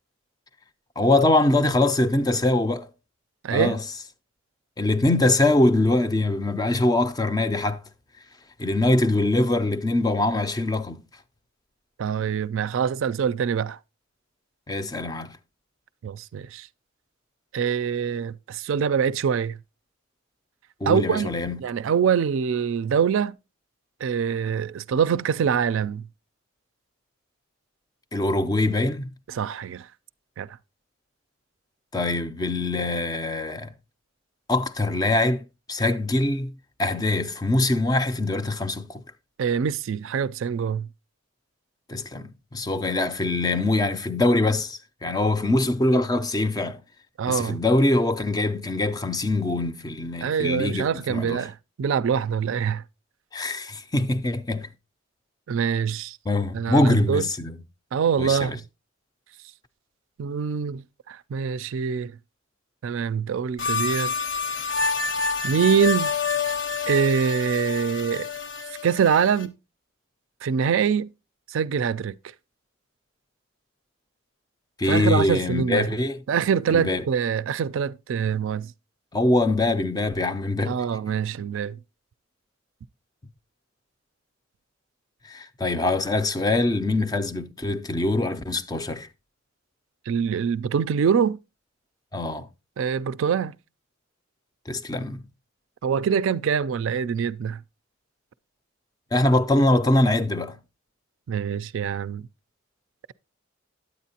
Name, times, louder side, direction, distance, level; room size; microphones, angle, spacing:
voice 1, 1.0-2.9 3.5-3.8 4.8-7.8 8.6-11.1 14.7-15.4 20.8-21.7 28.1-29.0 31.9-33.7 34.5-39.0 41.9-46.8 47.3-51.5 53.3-54.7 56.3-57.6 58.2-58.6 74.8-76.2 76.7-77.0 79.1-80.8 85.2-89.1 92.1-92.5 94.7-95.2 99.1-100.6, left 2 dB, 20° left, 0.4 m, -23 dB
voice 2, 3.4-3.8 12.0-13.8 16.0-16.7 17.5-19.6 20.9-21.3 21.6-23.3 24.0-26.1 29.3-29.9 30.4-30.5 39.4-40.9 47.2-47.6 50.2-52.8 55.5-56.2 56.5-57.3 57.9-58.6 60.2-62.1 62.8-64.1 65.4-66.1 66.9-68.3 68.8-69.5 70.4-71.1 71.5-72.1 74.8-75.9 76.3-78.7 80.7-81.8 90.1-91.4 92.8-93.5 95.8-97.6 101.3-102.3, right 7 dB, 70° right, 0.3 m, -24 dB
sound 1, 63.6-69.5, left 5 dB, 65° left, 0.9 m, -28 dB
9.4 x 8.2 x 2.8 m
head